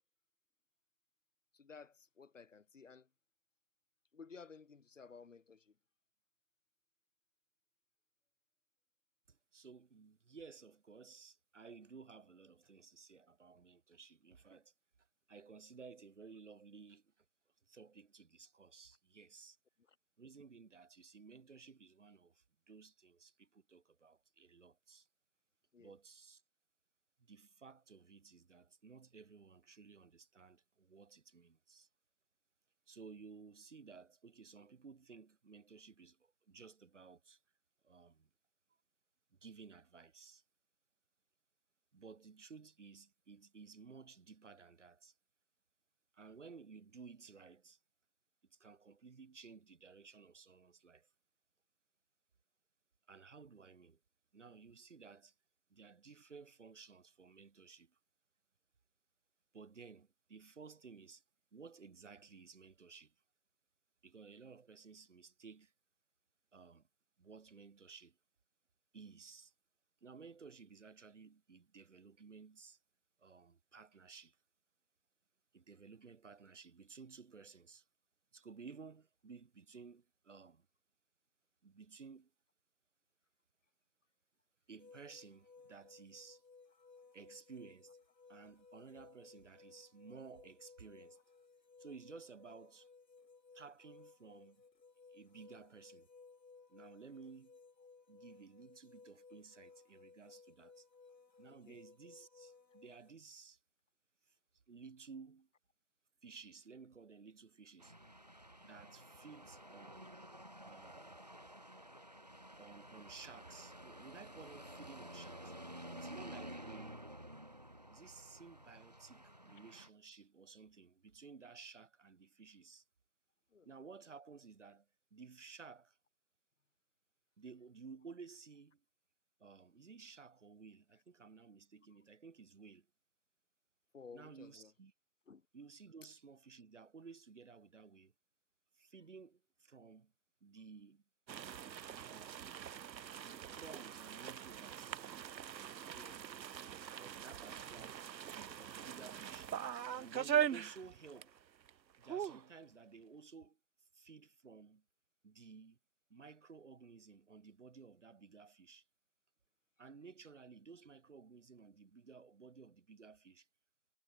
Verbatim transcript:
So that's what I can see. And but do you have anything to say about mentorship? So, yes, of course, I do have a lot of things to say about mentorship. In fact, I consider it a very lovely topic to discuss. Yes. Reason being that you see, mentorship is one of those things people talk about a lot. Yeah. But the fact of it is that not everyone truly understand what it means. So you see that, okay, some people think mentorship is just about um, giving advice. But the truth is, it is much deeper than that. And when you do it right, it can completely change the direction of someone's life. And how do I mean? Now you see that there are different functions for mentorship. But then the first thing is, what exactly is mentorship? Because a lot of persons mistake um, what mentorship is. Now, mentorship is actually a development um, partnership, a development partnership between two persons. It could be even be between um, between a person that is experienced and another person that is more experienced. So it's just about tapping from a bigger person. Now, let me give a little bit of insight in regards to that. Now, there is this, there are these little fishes. Let me call them little fishes that feed on on, on sharks. Would I call them feeding on sharks? It's more like a this symbiotic relationship or something between that shark and the fishes. Now, what happens is that the shark, they you always see, um, is it shark or whale? I think I'm now mistaking it. I think it's whale. For Now which you of them? see, you see those small fishes. They are always together with that whale, feeding from the prawns and leftovers of that particular bigger fish. And then they Cousin. also help. There are sometimes that they also feed from the microorganism on the body of that bigger fish. And naturally, those microorganisms on the bigger body of the bigger fish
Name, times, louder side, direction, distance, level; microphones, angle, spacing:
voice 1, 1.5-3.1 4.1-5.8 19.8-20.0 25.7-26.0 101.7-101.8 123.5-123.7 131.9-132.0 133.9-134.7 135.3-135.5 145.9-146.2, left 5 dB, 45° left, 6.2 m, -56 dB
voice 2, 9.3-14.7 15.3-17.0 17.7-19.6 20.2-25.1 25.8-26.4 27.2-31.9 32.9-37.4 37.8-38.3 39.4-40.4 41.9-45.1 46.1-47.8 48.5-51.1 53.1-54.0 54.3-55.3 55.7-58.0 59.5-61.2 61.5-63.1 64.0-65.7 66.5-66.9 67.2-68.2 68.9-69.5 70.0-72.8 73.2-74.4 75.5-77.8 78.3-80.7 81.6-82.3 84.7-86.4 87.1-88.0 88.3-91.2 91.8-92.9 93.5-94.6 95.1-96.1 96.7-97.6 98.1-100.9 101.4-103.6 104.7-105.5 106.2-108.0 108.6-110.1 110.6-111.2 112.6-117.1 117.9-122.8 123.7-124.9 125.1-126.0 127.4-128.8 129.4-132.9 134.1-134.9 135.5-138.1 138.7-140.1 140.4-141.0 142.1-142.6 143.2-145.0 147.0-149.5 149.9-151.4 152.0-153.6 153.9-154.8 155.2-155.8 156.1-158.8 159.8-163.5, right 5 dB, 45° right, 2.2 m, -56 dB
sound 1, 84.8-103.1, left 4 dB, 80° left, 5.7 m, -61 dB
sound 2, 107.8-119.9, equal, 25° right, 0.9 m, -52 dB
sound 3, 141.3-151.4 151.7-151.8 152.0-152.4, right 9 dB, 85° right, 0.8 m, -41 dB
hypercardioid pair, 180°, 50 cm